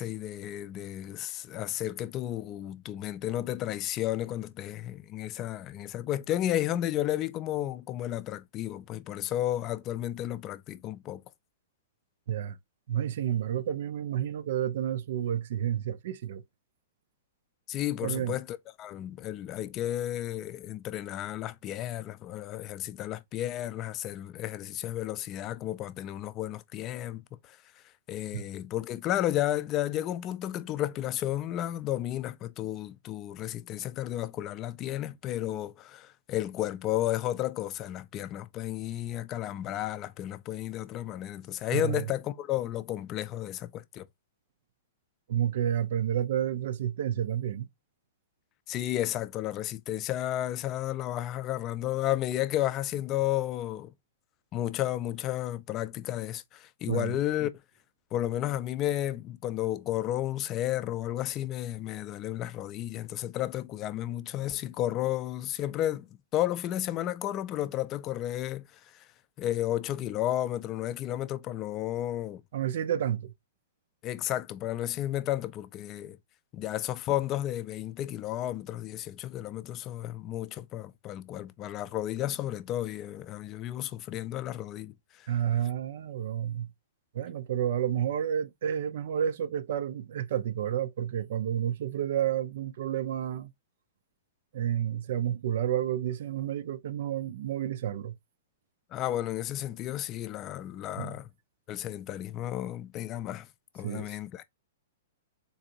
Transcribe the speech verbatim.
y de, de s- hacer que tu, tu mente no te traicione cuando estés en esa, en esa cuestión. Y ahí es donde yo le vi como, como el atractivo, pues y por eso actualmente lo practico un poco. Ya. No, y sin embargo, también me imagino que debe tener su exigencia física. Sí, por Porque, supuesto. la- el- hay que entrenar las piernas, eh, ejercitar las piernas, hacer ejercicios de velocidad como para tener unos buenos tiempos. Eh, porque claro, ya, ya llega un punto que tu respiración la dominas, pues tu, tu resistencia cardiovascular la tienes, pero el cuerpo es otra cosa. Las piernas pueden ir acalambradas, las piernas pueden ir de otra manera. Entonces ahí es donde ah, está como lo, lo complejo de esa cuestión. como que aprender a tener resistencia también. Sí, exacto, la resistencia esa la vas agarrando a medida que vas haciendo mucha, mucha práctica de eso. Claro. Igual, por lo menos a mí me, cuando corro un cerro o algo así, me, me duelen las rodillas, entonces trato de cuidarme mucho de eso y corro siempre, todos los fines de semana corro, pero trato de correr eh, ocho kilómetros, nueve kilómetros para no. Ah, no existe tanto. Exacto, para no decirme tanto, porque ya esos fondos de veinte kilómetros, dieciocho kilómetros son es mucho para el cuerpo, para las rodillas sobre todo, y eh, yo vivo sufriendo de las rodillas. Ah, broma. Bueno, pero a lo mejor es, es mejor eso que estar estático, ¿verdad? Porque cuando uno sufre de algún problema, en- sea muscular o algo, dicen los médicos que es mejor movilizarlo. Ah, bueno, en ese sentido sí, la, Sí, la, el sedentarismo pega más, sí, sí. obviamente.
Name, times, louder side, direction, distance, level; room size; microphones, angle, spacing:
voice 1, 0.0-11.2 17.7-27.6 28.1-44.1 48.7-53.9 54.5-57.5 58.1-69.0 69.4-72.4 74.0-76.2 76.5-85.3 98.9-101.3 101.7-103.5 103.7-104.4, left 13 dB, 30° left, 0.3 m, -32 dB
voice 2, 12.9-16.4 18.0-18.4 28.3-28.5 41.7-42.0 45.3-47.7 56.9-57.2 72.5-73.3 85.3-86.7 87.1-93.5 94.5-98.2 101.0-101.1 103.8-104.2, right 10 dB, 65° right, 0.4 m, -30 dB
3.9 x 2.5 x 2.7 m
hypercardioid pair, 130°, 0 cm